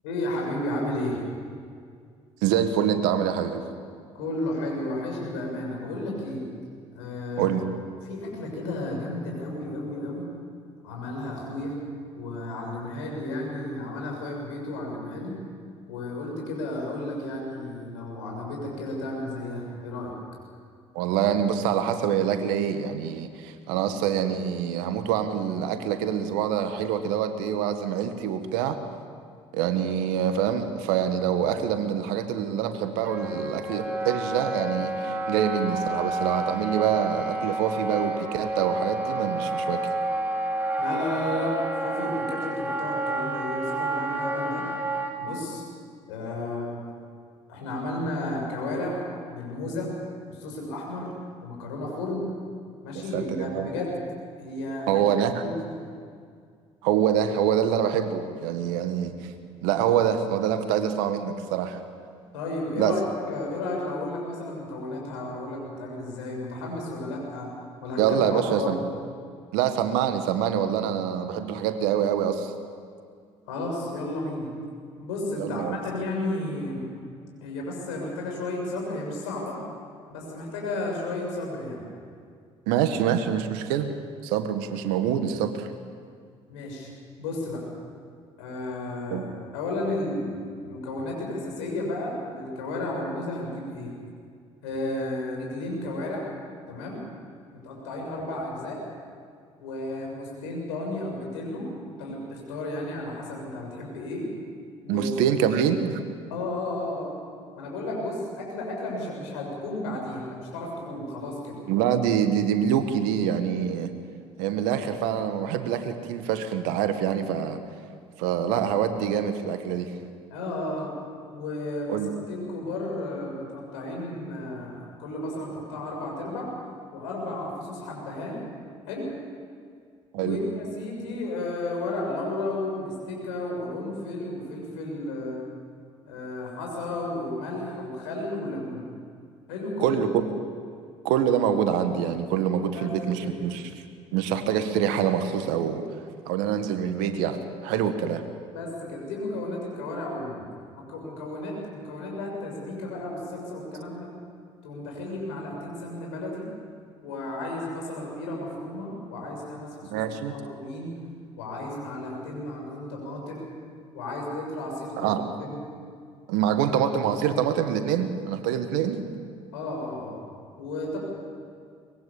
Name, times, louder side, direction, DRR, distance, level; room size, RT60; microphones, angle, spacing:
voice 1, 0.0-1.2 4.2-6.4 6.9-7.5 8.0-10.3 10.8-11.8 12.1-15.4 15.9-20.1 40.8-44.6 45.2-45.6 46.1-46.7 47.5-49.9 50.3-51.1 51.4-52.3 52.8-54.0 54.4-55.0 55.4-55.5 62.3-63.0 63.3-67.5 67.8-68.8 73.5-74.5 75.0-76.8 77.4-79.6 80.1-81.8 86.5-86.9 87.2-87.6 88.4-93.9 94.6-96.2 96.7-97.0 97.6-98.8 99.6-104.2 104.8-105.1 106.3-111.6 120.3-120.9 121.3-126.5 126.9-128.4 128.9-129.1 130.2-135.4 136.0-138.9 139.5-140.0 142.7-142.9 143.2-143.3 148.5-150.5 150.7-154.1 154.6-156.5 157.0-160.0 160.3-160.9 161.4-163.4 163.9-165.6 169.5-170.2 170.6-171.0, left 2 dB, 80° left, -1 dB, 6.6 m, -33 dB
voice 2, 2.4-3.6 7.4-7.7 20.9-28.8 29.5-39.8 53.1-53.7 54.9-55.4 56.8-59.3 59.6-61.8 62.7-62.9 68.0-68.8 69.5-72.5 75.4-75.8 82.7-83.9 84.2-85.7 89.1-89.2 104.9-106.0 111.7-113.9 114.4-117.6 118.2-119.9 121.9-122.1 130.1-130.4 139.8-140.2 141.0-143.7 144.1-145.8 146.2-148.2 159.8-160.3 165.0-165.2 166.3-169.0, right 9 dB, 75° right, 9 dB, 1.7 m, -25 dB
Wind instrument woodwind instrument, 33.1-45.1, right 2 dB, 10° right, 3.7 m, -30 dB
23.5 x 21.5 x 7.2 m, 2.1 s
hypercardioid pair, 55°, 15 cm